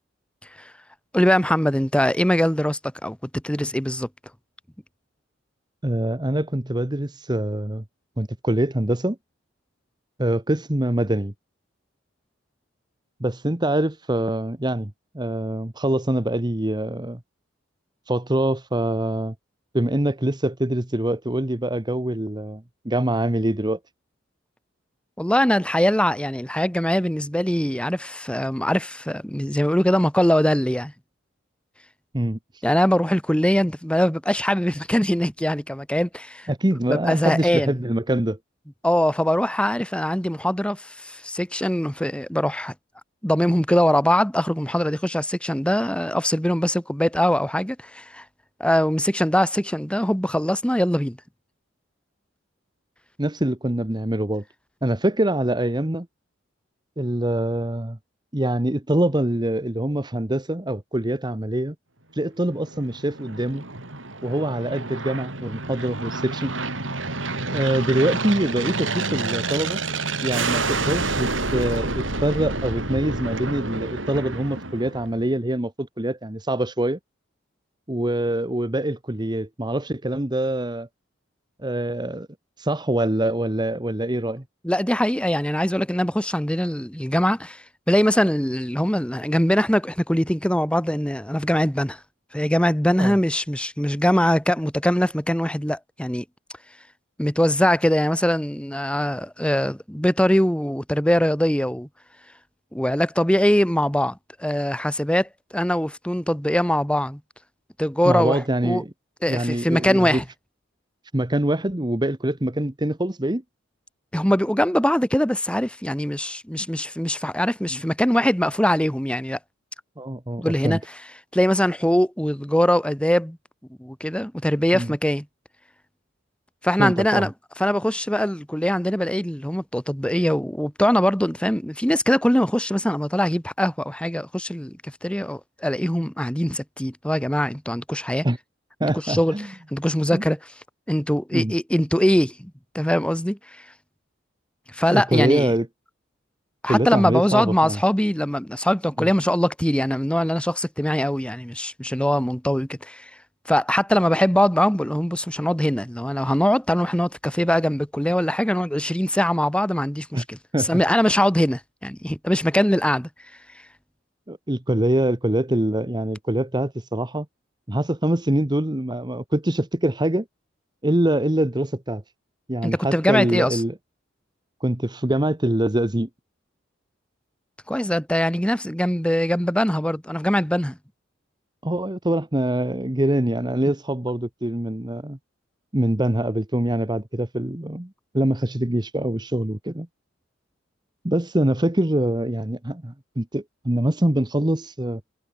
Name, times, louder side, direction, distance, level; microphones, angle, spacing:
voice 1, 1.1-3.2 3.4-4.1 25.2-30.9 32.6-36.5 36.9-37.7 38.8-42.7 43.2-48.2 48.6-51.2 84.6-92.0 92.3-96.2 97.2-101.9 102.7-107.2 107.8-108.8 109.2-110.2 114.1-119.4 120.4-120.8 121.3-123.4 123.8-125.3 126.6-127.3 127.6-138.2 138.8-139.3 139.7-140.4 140.9-143.4 144.7-145.5 146.6-153.1 153.5-163.1 172.6-173.6 177.7-180.8, equal, 5° left, 2.2 m, -22 dB
voice 2, 5.8-7.8 8.2-9.2 10.2-11.3 13.2-17.2 18.1-19.3 19.7-23.8 32.1-32.4 36.5-38.4 53.2-54.4 54.8-56.1 57.0-58.0 58.3-61.7 62.1-63.6 64.2-66.5 67.5-69.8 70.2-77.0 77.9-80.9 81.6-82.3 82.6-84.4 93.0-93.2 108.0-108.9 109.3-110.2 111.1-113.4 120.0-120.8 124.7-124.9 126.8-127.3 138.2-138.4 138.8-139.5 140.1-140.2 141.3-141.5 144.9-145.7 146.7-147.8 149.0-149.1 160.1-160.2 160.5-160.7 164.3-167.3 167.7-170.2 170.8-172.0 172.5-173.7 174.6-176.1 181.6-185.2 185.7-189.9 191.0-195.0, right 1 dB, 20° right, 1.3 m, -24 dB
Aircraft, 62.5-75.3, right 3 dB, 75° right, 6.6 m, -28 dB
head